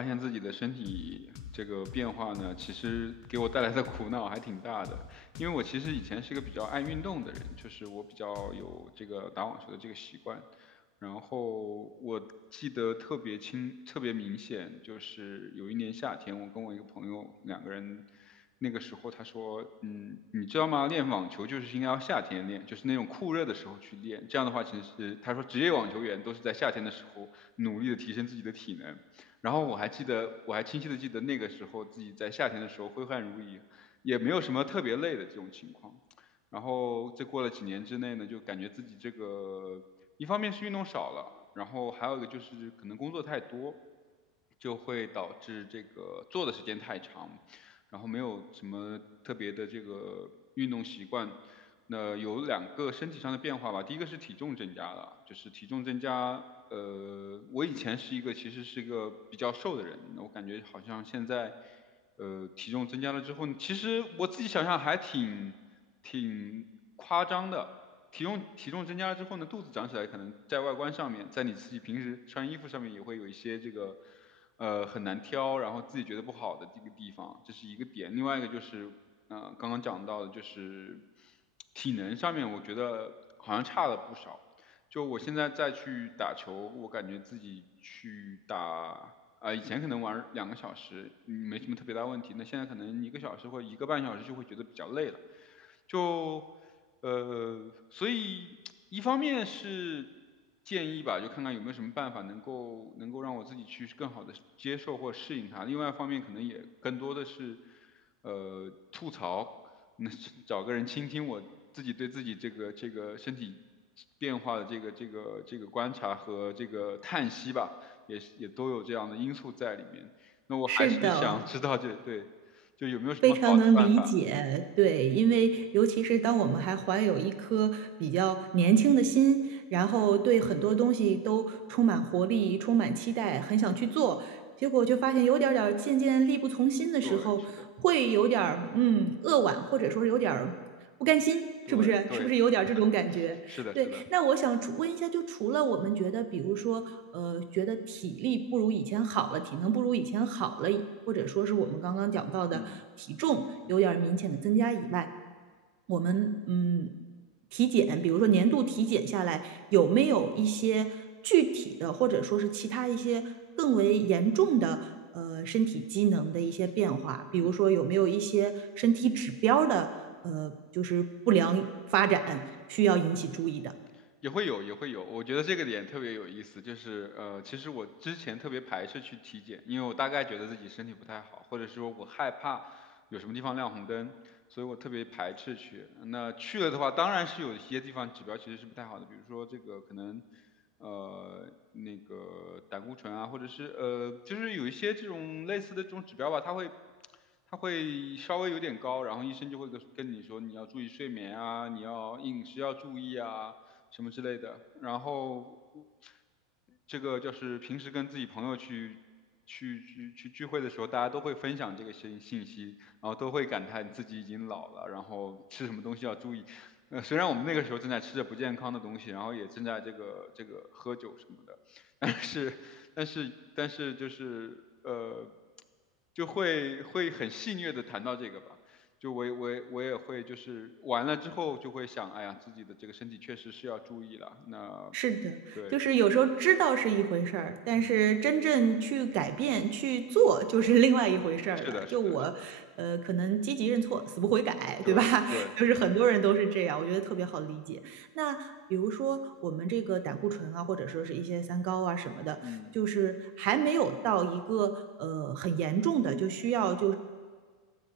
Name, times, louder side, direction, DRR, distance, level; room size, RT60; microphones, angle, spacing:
voice 1, 0.0-12.2 12.5-36.3 36.5-39.8 40.2-43.7 44.6-50.3 50.6-56.4 56.7-61.8 62.2-65.5 66.0-66.6 67.0-67.7 68.1-78.9 79.3-81.3 81.7-83.1 83.4-84.4 84.6-89.1 89.4-96.4 97.0-98.5 98.9-100.1 100.7-107.8 108.2-109.5 110.0-111.5 111.7-113.6 114.2-122.3 122.5-124.4 137.0-137.3 137.6-137.7 141.7-142.3 143.5-144.0 152.5-152.8 153.6-153.7 167.3-167.6 174.2-190.2 190.8-196.7 197.5-203.5 204.0-206.2 206.9-209.0 209.5-225.3 226.2-235.0 235.6-235.7 237.7-237.9 241.6-242.4 244.8-245.0 245.3-245.5 252.4-252.7, left 8 dB, 30° left, 13 dB, 0.4 m, -37 dB
sound 1, 0.9-1.0 1.4-1.5 1.9-2.0 2.3-4.0 4.4-4.5 4.8-5.0 5.3-5.5 5.8-6.0 6.4-7.9 8.4-8.8, left 8 dB, 60° left, 0.8 m, -43 dB
voice 2, 120.7-121.4 123.2-137.4 137.8-140.5 141.0-146.8 147.1-155.1 155.9-156.9 157.5-161.0 161.2-163.3 163.6-169.9 170.2-173.7 234.9-254.7 255.0-257.0, right 8 dB, 55° right, 11 dB, 0.6 m, -27 dB
13.0 x 7.9 x 2.9 m, 1.5 s
hypercardioid pair, 110°, 3 cm